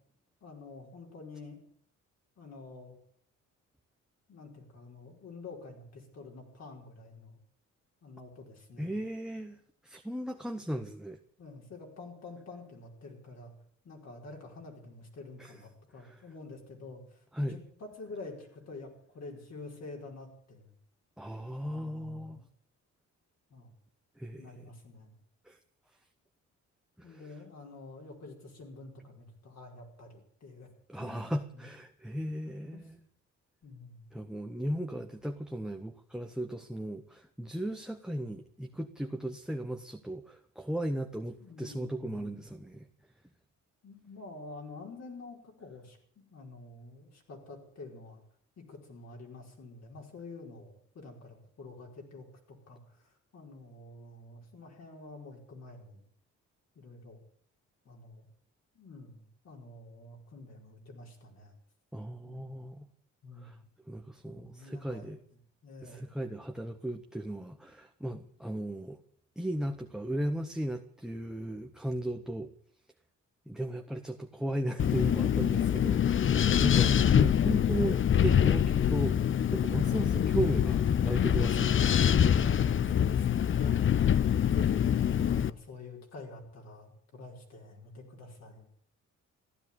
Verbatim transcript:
あの、本当に、あの、なんていうか、あの、運動会のピストルのパンぐらいの、あの音ですね。ええ、そんな感じなんですね。うん、それがパンパンパンってなってるから、なんか誰か花火でもしてるんかなとか思うんですけど、はい。じゅっ発ぐらい聞くと、いや、これ銃声だなって、ああの、あ、うん、なりまええ、すね。で、あの、翌日新聞とか見ると、ああ、やっぱりっていうああ、ことになります。ええ。うん。いやもう日本から出たことのない僕からすると、その、銃社会に行くっていうこと自体がまずちょっと怖いなと思っうてしまうところもあるんですよん。ね。まあ、あの安全の確保し、あの仕方っていうのはいくつもありますんで、まあ、そういうのを普段から心がけておくとか、あのその辺はもう行く前にいろいろあの、うん、あの訓練を受けましたね。ああ。うん、なんかその世なんか、界で、世え界で働くっていうのは、まあ、あの、いいなとか羨ましいなっていう感情と、でもやっぱりちょっと怖いなっていうのもあったんですけど、なんか日本の経験を聞くと、なんかますます興味が湧いてきますね。ーそうですね。ぜひ、なんかそういう機会があったらトライしてみてください。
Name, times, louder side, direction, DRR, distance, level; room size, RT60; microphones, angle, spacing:
voice 1, 0.4-1.6 2.4-3.0 4.3-7.4 8.0-9.0 11.4-13.5 13.8-20.7 21.6-22.4 23.5-23.7 24.4-25.2 27.0-30.7 31.0-31.3 31.5-31.7 32.7-32.8 33.6-34.1 41.4-42.4 43.8-48.2 48.6-56.0 56.8-57.2 57.9-58.3 58.8-61.5 62.2-62.5 63.2-63.7 64.3-65.1 65.6-66.1 82.2-88.7, left 3 dB, 60° left, 1 dB, 5.1 m, -48 dB
voice 2, 8.8-9.6 9.8-11.2 15.4-15.6 15.9-16.2 17.3-17.6 21.2-22.4 24.2-24.7 25.4-25.6 27.0-27.3 30.9-33.0 34.1-42.9 61.9-62.9 63.4-63.6 63.9-65.2 65.8-69.0 69.4-72.5 73.5-79.2 79.5-81.8, right 1 dB, ahead, 5 dB, 1.1 m, -36 dB
Wind, 74.8-85.5, left 9 dB, 40° left, 0.7 m, -25 dB
15.0 x 10.5 x 8.9 m, 0.62 s
cardioid pair, 90°, 30 cm